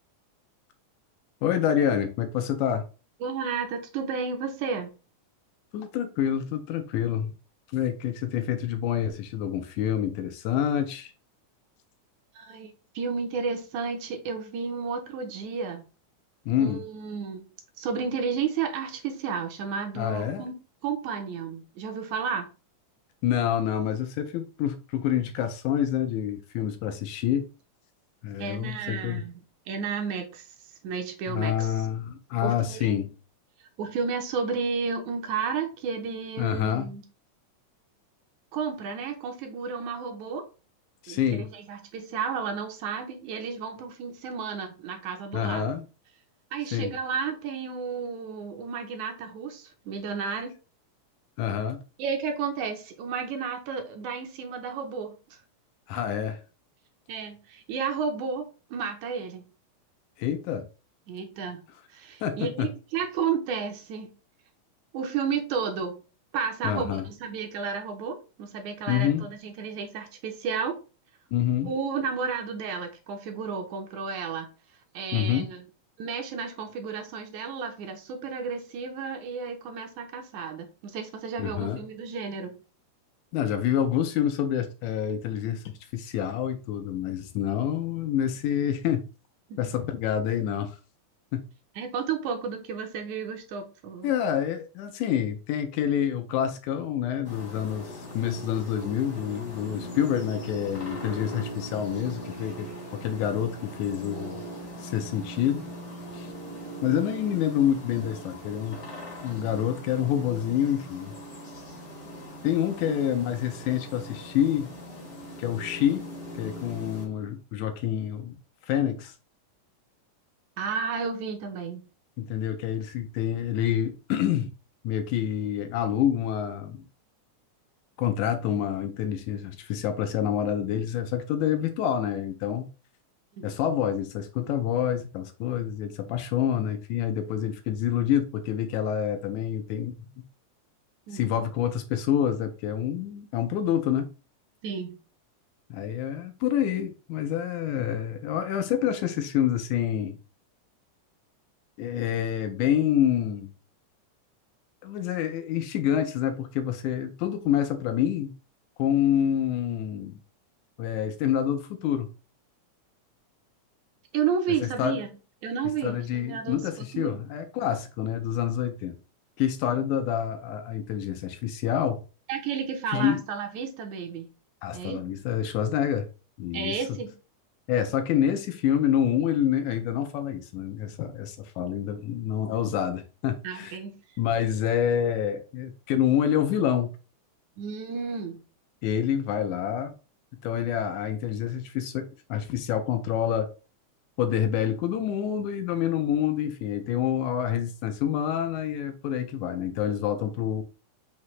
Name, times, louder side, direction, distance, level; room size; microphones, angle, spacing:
voice 1, 1.4-2.8 5.7-7.3 7.7-11.1 16.5-16.8 20.0-20.5 23.2-27.5 28.2-29.2 31.3-33.1 36.4-36.9 41.0-41.5 45.3-45.8 46.7-46.9 51.4-51.8 55.9-56.4 60.2-60.7 62.2-62.7 66.6-67.1 68.9-69.3 71.3-71.7 75.1-75.5 81.4-81.8 83.3-89.1 89.6-90.8 91.3-91.5 94.0-104.4 104.8-105.6 106.1-106.3 106.8-108.8 109.2-111.1 112.4-114.7 115.4-116.1 116.3-118.4 118.6-119.1 122.2-124.5 124.8-126.9 128.0-132.7 133.4-140.1 141.1-144.1 145.7-150.2 151.8-153.5 154.8-158.3 158.8-160.1 160.8-162.1 164.6-165.0 165.8-169.0 169.4-172.0 172.9-173.2 174.6-176.1 176.4-176.8 177.7-183.8 184.2-186.9 188.8-189.9 190.4-193.5 194.2-200.6, left 10 dB, 80° left, 1.8 m, -27 dB
voice 2, 3.2-5.0 12.4-15.9 16.6-17.5 17.8-20.6 20.8-22.5 28.4-30.5 30.8-31.9 32.4-33.0 33.8-37.0 38.5-40.4 41.1-45.8 46.5-50.5 52.0-55.4 57.1-59.5 61.1-61.6 61.9-64.1 64.9-66.0 66.3-70.8 71.7-74.5 74.9-75.6 76.0-82.6 89.5-89.6 91.8-94.1 112.9-113.0 120.6-121.9 133.4-133.5 141.1-141.4 144.6-145.0 164.1-165.1 165.4-167.2 172.3-174.3 174.7-175.0 176.5-177.1 183.4-183.9 187.6-188.4, right 6 dB, 75° right, 1.9 m, -32 dB
sound 1, 97.2-117.1, equal, 50° left, 0.8 m, -40 dB
5.8 x 2.7 x 3.1 m
omnidirectional pair, 3.6 m